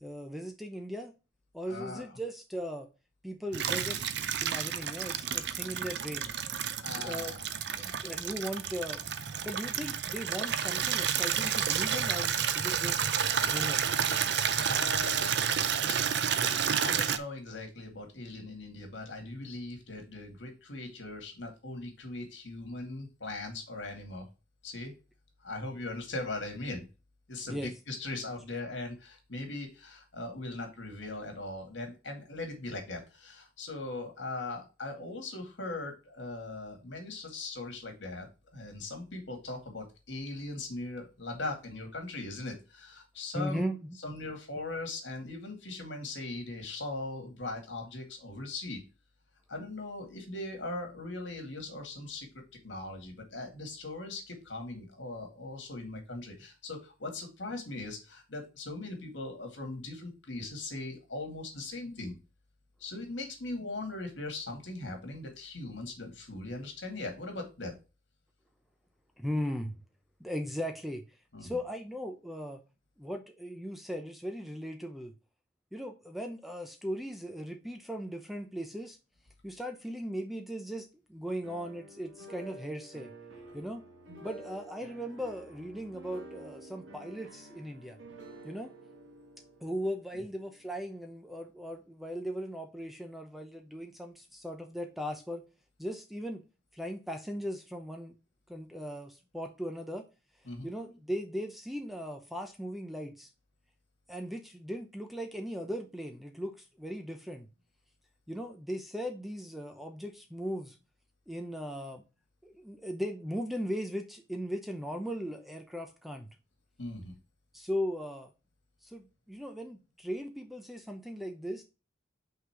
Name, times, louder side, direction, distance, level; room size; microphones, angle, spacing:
voice 1, 0.0-1.1 1.5-2.9 3.2-4.0 4.4-6.3 6.9-7.7 8.0-9.0 9.4-13.0 13.5-13.8 27.5-27.7 43.3-44.1 69.2-69.7 70.2-71.0 71.4-72.6 73.0-75.1 75.7-79.0 79.4-83.1 83.5-83.8 84.2-88.0 88.4-88.7 89.6-95.4 95.8-96.4 96.7-98.1 98.5-100.0 100.6-103.3 104.1-107.5 108.3-110.8 111.3-112.0 112.4-116.3 117.5-118.3 118.8-121.6, equal, ahead, 0.6 m, -38 dB
voice 2, 1.7-2.1 6.8-7.4 7.7-8.0 14.6-15.4 16.8-24.3 24.6-24.9 25.4-26.8 27.3-27.6 27.9-38.3 38.5-43.7 44.0-48.8 49.5-52.3 52.6-62.2 62.8-67.7 71.3-71.6 100.5-100.7 116.8-117.1, left 2 dB, 70° left, 2.2 m, -40 dB
Water tap faucet / Liquid, 3.5-17.2, right 8 dB, 55° right, 0.6 m, -30 dB
sound 1, 81.4-91.4, right 2 dB, 85° right, 1.9 m, -50 dB
5.7 x 4.0 x 5.9 m
head